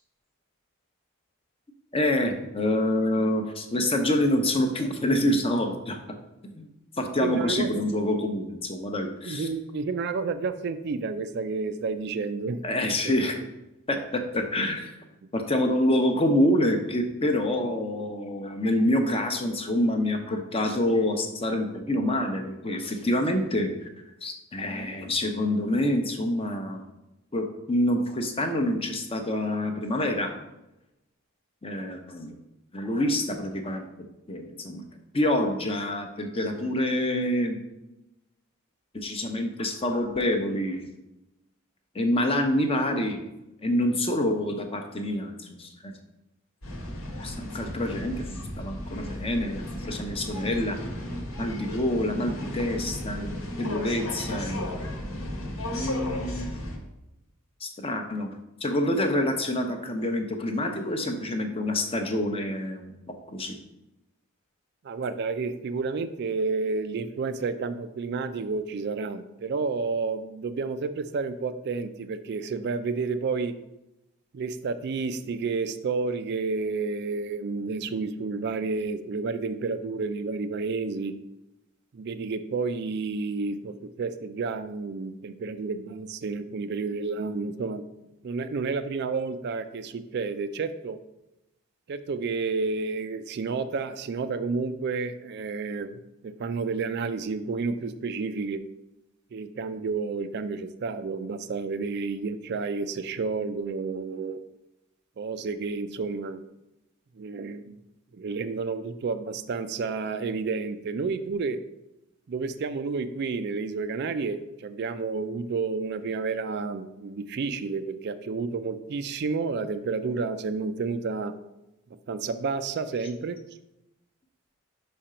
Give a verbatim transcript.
Eh, eh, le stagioni non sono più quelle di una volta. Mi Partiamo sembra una così con cosa, un luogo comune, insomma, dai. mi mi sembra una cosa già sentita questa che stai dicendo. Eh sì, partiamo da un luogo comune che però nel mio caso, insomma, mi ha portato a stare un pochino male, perché effettivamente, eh, secondo me, insomma, que- non- quest'anno non c'è stata primavera. Eh, non l'ho vista praticamente, perché, insomma, pioggia, temperature decisamente sfavorevoli e malanni vari, e non solo da parte mia, insomma, anche altra gente non stava ancora bene, compresa mia sorella, mal di gola, mal di testa, debolezza. Strano. Secondo te è relazionato al cambiamento climatico o è semplicemente una stagione un po' così? Ah, guarda, che sicuramente l'influenza del cambio climatico ci sarà, però dobbiamo sempre stare un po' attenti perché se vai a vedere poi le statistiche storiche eh, sui- sulle varie, sulle varie temperature nei vari paesi, vedi che poi sono successe già mm, temperature basse in alcuni periodi dell'anno, insomma, non è, non è la prima volta che succede. Certo, certo che si nota, si nota comunque, eh, se fanno delle analisi un pochino più specifiche, che il cambio, il cambio c'è stato, basta vedere i ghiacciai che si sciolgono, cose che insomma eh, rendono tutto abbastanza evidente. Noi pure, dove stiamo noi qui nelle Isole Canarie, ci abbiamo avuto una primavera difficile perché ha piovuto moltissimo, la temperatura si è mantenuta abbastanza bassa sempre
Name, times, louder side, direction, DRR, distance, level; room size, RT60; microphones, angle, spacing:
voice 1, 1.9-6.0 6.4-6.7 7.0-9.5 12.6-13.4 13.9-14.9 15.3-23.9 24.2-26.8 27.3-30.3 31.6-32.3 32.7-33.9 34.3-34.8 35.1-37.6 38.9-40.9 41.9-43.2 43.6-46.0 47.2-50.8 51.4-54.7 55.7-56.5 57.6-58.3 58.6-63.6, left 1 dB, 25° left, 5 dB, 0.7 m, -27 dB
voice 2, 7.2-7.9 9.2-13.1 64.8-73.6 74.3-81.2 81.9-87.8 88.2-91.0 91.9-95.9 96.2-98.6 99.3-104.4 105.2-106.4 107.2-107.8 108.1-111.6 112.3-121.3 122.1-123.4, right 4 dB, 50° right, 10 dB, 0.4 m, -30 dB
sound 1, 46.6-56.8, left 1 dB, 85° left, 1.5 m, -35 dB
5.5 x 4.3 x 5.0 m, 0.94 s
head